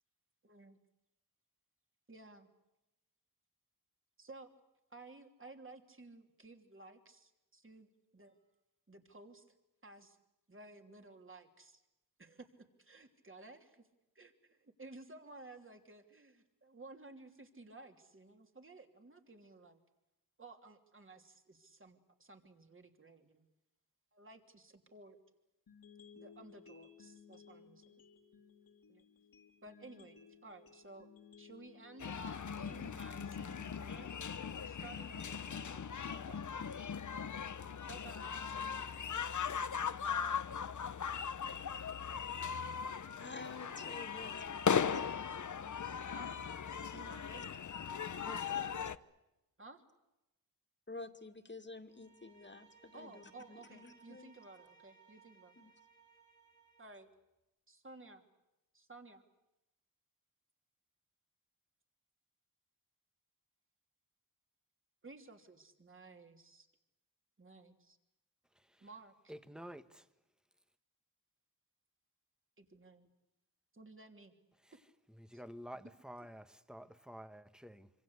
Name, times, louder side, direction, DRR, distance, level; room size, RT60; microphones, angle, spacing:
voice 1, 0.4-0.8 2.1-2.5 4.2-4.5 4.9-8.3 8.9-9.5 9.8-10.2 10.5-11.8 12.2-12.5 12.8-13.8 14.1-19.8 20.4-23.4 24.1-25.2 26.1-28.0 28.9-29.0 29.6-31.1 31.4-34.1 34.6-36.4 37.9-38.2 40.1-40.5 41.5-41.6 46.1-46.3 46.9-47.4 48.2-48.7 49.6-49.8 52.9-55.6 56.8-57.1 57.7-58.2 58.7-59.2 65.0-66.7 67.4-68.0 68.8-69.1 72.6-73.1 73.7-74.3 75.3-75.4, right 3 dB, 35° right, 5 dB, 3.2 m, -55 dB
sound 1, 25.7-37.7, left 6 dB, 75° left, 2.8 m, -60 dB
sound 2, 32.0-49.0, left 7 dB, 55° left, 0.9 m, -39 dB
voice 2, 43.2-45.9 48.2-48.7 50.9-54.3 55.6-55.7, left 3 dB, 30° left, 6 dB, 2.3 m, -51 dB
Bowed string instrument, 51.9-57.1, right 6 dB, 50° right, 7.4 m, -65 dB
voice 3, 68.5-68.9 69.3-70.1 74.6-74.7 75.1-77.9, equal, ahead, 11 dB, 1.3 m, -50 dB
26.0 x 26.0 x 8.2 m, 0.92 s
wide cardioid pair, 110°, 36 cm